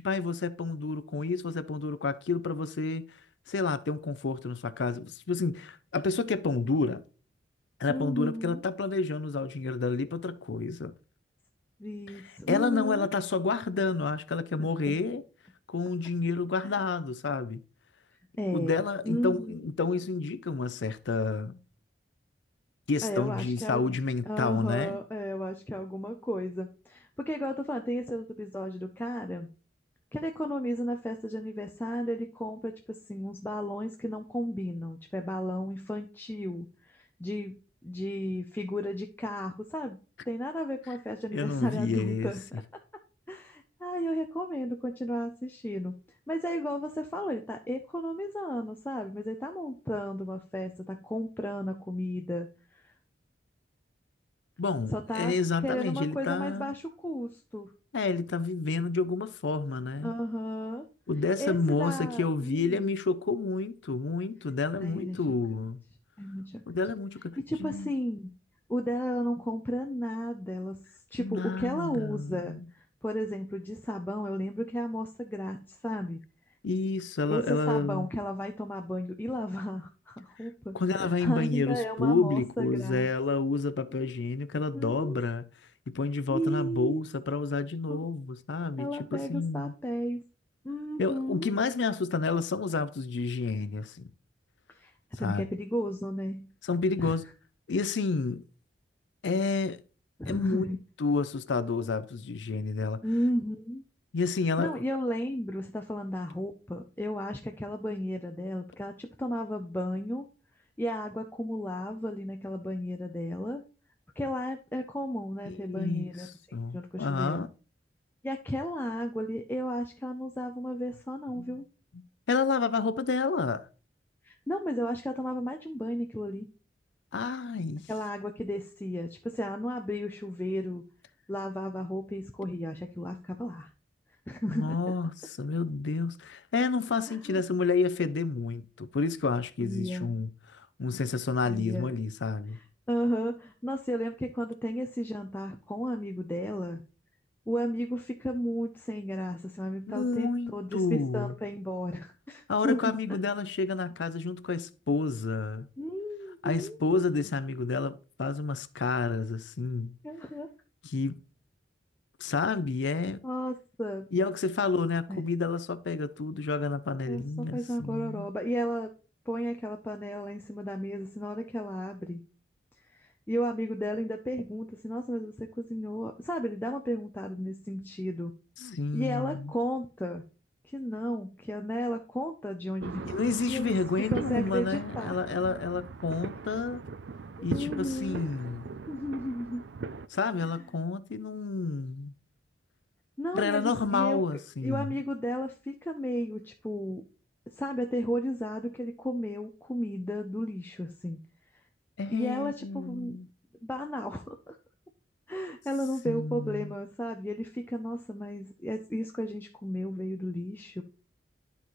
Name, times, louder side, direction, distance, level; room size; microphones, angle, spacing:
voice 1, 0.0-3.0 3.5-7.0 7.8-10.9 12.1-12.2 12.5-15.2 15.7-17.6 18.5-21.6 22.9-25.0 41.3-42.3 54.6-56.7 57.9-60.1 61.1-65.8 66.7-67.9 71.2-72.7 76.6-78.1 80.7-85.5 85.9-89.7 91.0-94.1 95.2-95.4 96.7-97.2 97.7-98.5 99.2-99.8 100.3-100.7 101.0-103.0 104.1-104.8 115.5-117.5 121.4-121.6 121.9-122.0 122.3-123.6 127.1-127.8 134.5-142.6 149.9-151.3 152.5-155.7 156.4-159.9 160.9-161.2 162.2-163.2 164.1-168.3 178.6-179.5 183.1-186.8 187.4-188.7 190.1-192.1 193.3-194.9 202.0-203.3 206.1-206.7, left 4 dB, 80° left, 0.5 m, -30 dB
voice 2, 7.9-8.6 11.8-13.1 14.6-15.0 16.6-16.8 18.4-18.8 19.0-19.6 23.0-24.0 24.3-29.5 30.1-37.6 37.8-40.0 40.3-42.4 43.3-52.9 54.9-55.4 55.6-57.7 60.0-60.9 61.4-62.9 64.8-65.4 66.2-66.6 67.4-68.3 68.7-76.2 77.3-83.1 84.7-85.2 86.3-87.0 87.9-88.0 88.8-90.2 90.6-91.5 94.8-94.9 95.2-96.5 97.0-97.1 100.2-100.8 103.0-103.8 104.6-110.3 110.8-113.6 114.2-116.3 116.7-117.5 118.2-121.7 124.2-126.5 127.9-130.8 131.3-133.7 134.3-134.9 137.1-137.4 139.6-140.2 141.5-141.9 142.9-146.8 147.5-153.2 155.8-156.8 160.0-160.5 163.2-164.1 165.1-165.2 167.1-168.9 169.3-172.2 172.9-178.3 178.9-180.2 180.6-183.1 183.5-183.8 184.1-185.2 187.5-188.3 188.9-189.7 193.2-194.2 194.6-197.0 197.5-201.2 202.1-203.2 203.6-204.6 205.3-210.8, equal, 10° left, 0.4 m, -34 dB
sound 1, 182.8-190.1, right 4 dB, 70° right, 0.4 m, -38 dB
11.5 x 4.1 x 3.0 m
head